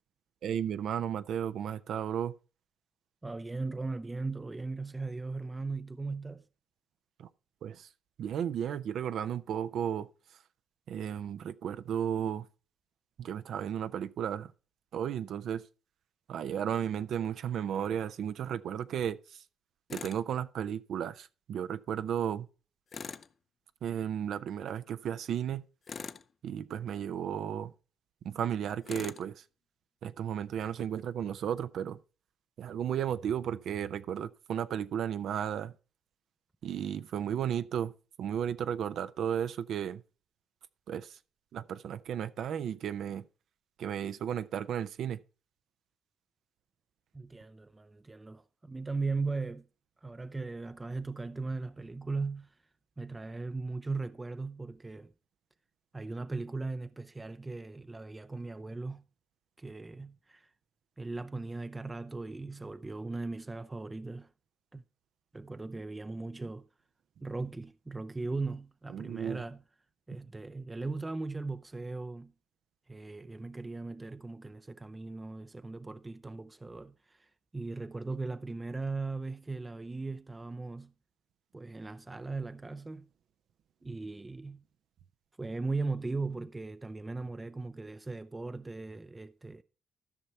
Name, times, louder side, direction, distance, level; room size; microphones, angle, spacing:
voice 1, 0.4-2.3 7.2-7.3 7.6-7.9 8.2-10.1 10.9-12.4 13.2-14.5 14.9-15.6 16.3-19.4 19.9-22.5 23.8-25.6 26.4-27.7 28.2-29.4 30.0-32.0 32.6-35.7 36.6-37.9 38.2-40.0 40.9-41.2 41.5-43.2 43.8-45.2 68.9-69.4, right 9 dB, 70° right, 0.5 m, -34 dB
voice 2, 3.2-6.5 47.1-49.7 50.0-52.6 53.0-55.1 55.9-59.1 59.6-60.5 61.0-64.3 64.7-64.8 65.3-66.7 67.2-69.6 70.1-72.3 72.9-80.9 81.5-83.1 83.8-84.6 85.4-89.6, right 3 dB, 20° right, 0.4 m, -38 dB
Tools, 19.9-20.2 22.9-23.3 25.8-26.3 28.8-29.3, left 6 dB, 45° left, 0.5 m, -42 dB
13.5 x 5.8 x 4.2 m
cardioid pair, 90°, 0 cm